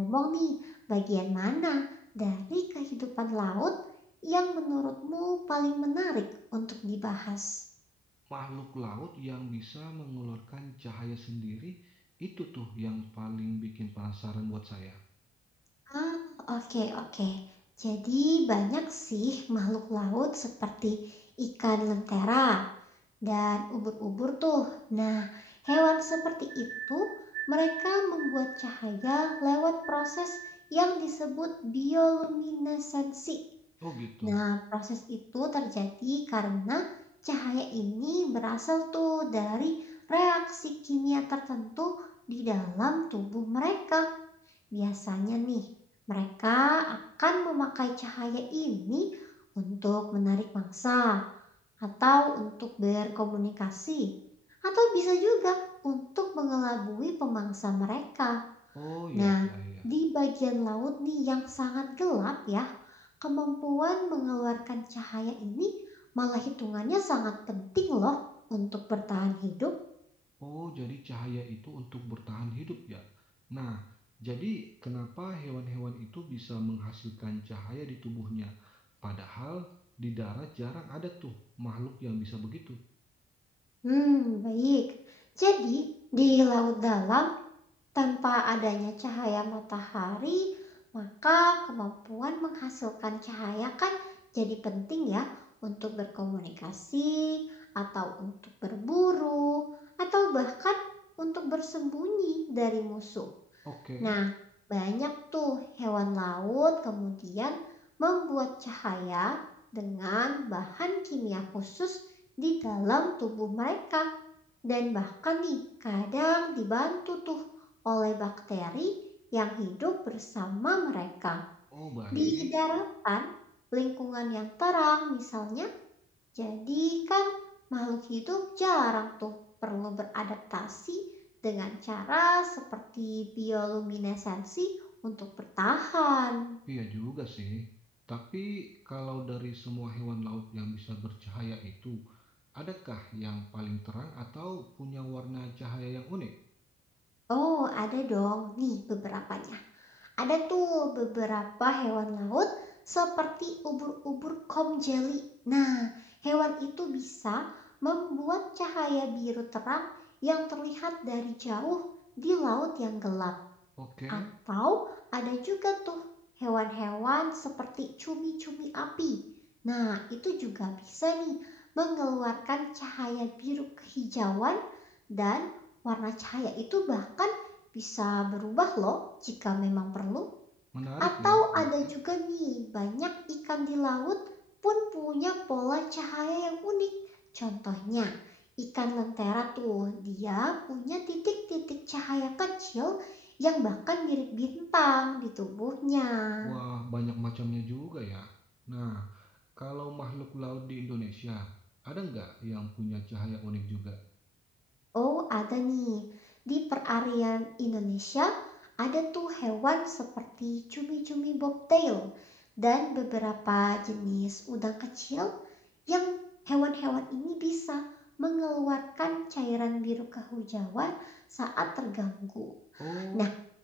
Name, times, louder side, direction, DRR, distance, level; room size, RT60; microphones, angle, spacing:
voice 1, 0.0-1.8 2.1-3.7 4.2-6.2 6.5-7.6 15.9-17.4 17.8-22.6 23.2-27.1 27.5-30.4 30.7-33.4 34.2-36.8 37.2-44.1 44.7-45.7 46.1-49.3 49.6-51.2 51.8-54.1 54.6-55.6 55.8-58.4 59.1-59.5 59.8-65.7 66.1-68.2 68.5-69.7 83.8-84.8 85.1-85.9 86.1-87.3 87.9-90.5 90.9-95.3 95.6-98.3 98.6-99.6 100.1-100.8 101.2-103.3 104.0-104.3 104.7-107.6 108.0-109.4 109.7-112.0 112.4-114.1 114.6-117.4 117.8-118.9 119.3-121.4 122.1-123.3 123.7-125.7 126.4-127.3 127.7-131.0 131.4-134.7 135.0-136.6 147.3-149.6 150.2-155.2 155.5-159.9 160.2-161.8 162.2-163.3 164.1-164.2 164.5-166.0 166.4-169.2 169.6-174.6 175.1-175.5 175.8-177.3 177.7-180.2 181.0-183.1 183.4-184.2 184.6-186.9 187.3-188.1 188.7-191.6 191.9-196.6 204.9-206.0 206.5-208.3 208.8-210.0 210.4-215.3 215.9-216.2 216.5-217.8 218.2-223.3, left 2 dB, 15° left, 4 dB, 1.1 m, -30 dB
voice 2, 8.3-15.0 33.8-34.4 58.7-59.9 70.4-73.8 74.2-79.7 80.0-82.8 103.6-104.2 121.7-122.5 136.7-137.7 138.1-146.3 163.8-164.3 180.7-181.9 196.4-198.3 198.7-201.5 201.8-204.0 222.8-223.3, equal, 5° right, 1 dB, 0.6 m, -39 dB
sound 1, 25.7-30.5, right 7 dB, 80° right, 1.4 m, -39 dB
6.8 x 3.4 x 4.4 m, 0.70 s
cardioid pair, 90°, 20 cm